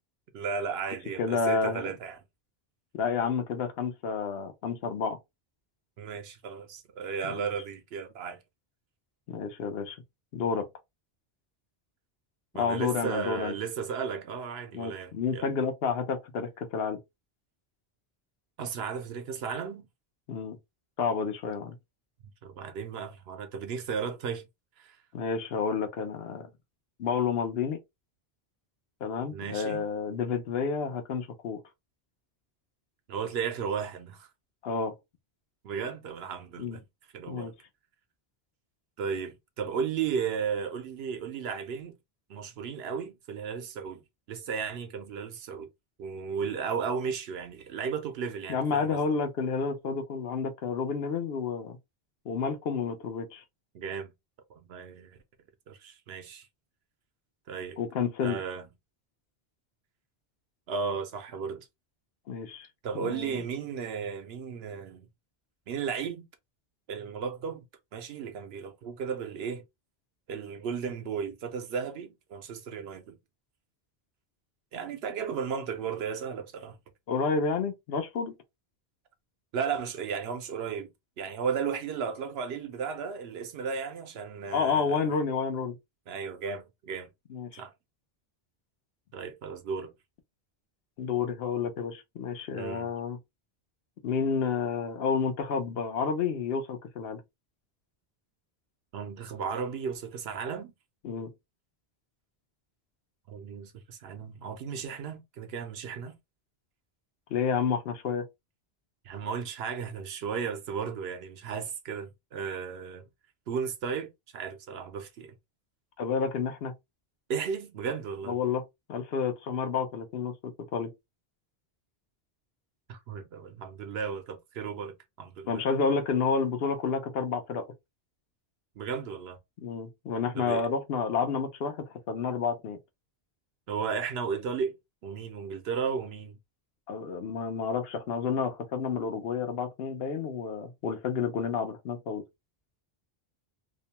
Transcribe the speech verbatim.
لا لا انت عادي، يبقى كده. ستة تلاتة يعني. لا يا عم، كده خمسة خمسة أربعة. ماشي خلاص، يلا رضيك، يلا عادي. ماشي يا باشا، دورك. ما اه، انا دور لسه انا دور انا لسه سألك، اه عادي ولا ماشي. يهمك، مين يلا. سجل أسرع هدف في تاريخ كأس العالم؟ اسرع هدف في تاريخ كأس العالم. مم. صعبة دي شوية معاك. وبعدين بقى في الحوارات، انت بديك اختيارات طيب. ماشي، هقول لك أنا. باولو مالديني. تمام. ماشي. آه ديفيد فيا، هاكان شاكور. هو تلاقي اخر واحد. اه. بجد، طب الحمد مم. لله خير وبركة. ماشي. طيب طب قول لي آه، قول لي قول لي لاعبين مشهورين قوي في الهلال السعودي، لسه يعني كانوا في الهلال السعودي وال- او او مشيوا، يعني لعيبه توب ليفل، يعني يا انت عم عادي، فاهم هقول قصدي. لك الهلال السعودي كله. عندك روبن نيفيز و... ومالكوم وميتروفيتش جامد، طب والله يقدرش. ماشي. طيب. وكانسيلو. اه. اه صح برضه. ماشي. طب قول لي آه مين آه، مين آه، مين اللعيب الملقب، ماشي، اللي كان بيلقبوه كده بالايه، الجولدن بوي، الفتى الذهبي في مانشستر يونايتد. يعني انت جايبها بالمنطق برضه، هي سهله بصراحه. قريب يعني راشفورد. لا لا، مش يعني هو مش قريب، يعني هو ده الوحيد اللي اطلقوا عليه البتاع ده، الاسم ده، يعني عشان اه اه، واين آه... روني واين روني. ايوه جامد جامد. ماشي. صح. طيب خلاص دورك. دوري، هقول لك يا باشا. ماشي. امم آه مين آه أول منتخب عربي يوصل كأس العالم؟ منتخب عربي يوصل كاس عالم. مم. عربي يوصل كاس عالم، هو اكيد مش احنا، كده كده مش احنا. ليه يا عم، احنا شوية. يعني ما قلتش حاجه، احنا مش شويه بس برضه، يعني مش حاسس كده. آه... تونس، طيب مش عارف بصراحه، بفتي يعني. طب ايه رأيك ان احنا. احلف بجد اه والله. والله، ألف وتسعمية وأربعة وثلاثين نصر ايطاليا. طب الحمد لله، طب خير وبركه، الحمد انا مش لله. عايز اقول لك ان هو البطولة كلها كانت اربع فرق. بجد والله. مم. وان طب احنا إيه؟ رحنا لعبنا ماتش واحد خسرناه أربعة اتنين. هو احنا وايطاليا ومين وانجلترا ومين؟ ما ما اعرفش، احنا اظن خسرنا من الاوروجواي أربعة اتنين باين و... واللي سجل الجونين عبد الرحمن فوزي.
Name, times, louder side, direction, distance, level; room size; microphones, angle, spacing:
voice 1, 0.3-2.2 6.0-8.4 12.5-15.5 18.6-19.8 22.4-24.5 24.8-25.0 29.3-29.9 33.1-34.3 35.6-36.8 37.1-37.5 39.0-42.0 42.3-44.0 44.3-45.7 46.0-49.1 53.7-54.1 54.5-55.2 55.7-56.5 57.5-57.8 58.2-58.7 60.7-61.7 62.8-65.1 65.7-66.2 66.9-67.6 67.9-69.6 70.3-73.2 74.7-76.8 79.5-80.9 81.2-85.1 86.1-87.1 87.5-87.7 89.1-89.9 92.5-92.9 98.9-100.7 103.3-106.1 109.0-113.1 113.5-115.4 117.3-118.3 122.9-125.6 128.8-129.4 130.3-130.7 133.7-134.8 135.0-136.4, right 6 dB, 80° right, 0.9 m, -34 dB
voice 2, 1.2-1.9 2.9-5.2 7.3-7.5 9.3-10.0 10.3-10.7 12.5-13.5 14.7-17.0 20.3-20.6 21.0-21.8 25.1-26.5 27.0-27.8 29.0-31.6 34.6-34.9 36.6-36.8 37.3-37.5 48.5-51.8 52.3-53.4 57.8-58.4 62.3-62.7 62.9-63.4 77.1-78.3 84.5-85.8 87.3-87.6 91.0-93.2 94.0-97.2 101.0-101.3 107.3-108.3 116.0-116.7 118.3-118.6 118.9-120.9 125.5-127.7 129.6-132.8 136.9-142.2, left 5 dB, 75° left, 0.9 m, -30 dB
2.6 x 2.2 x 2.8 m
omnidirectional pair, 1.0 m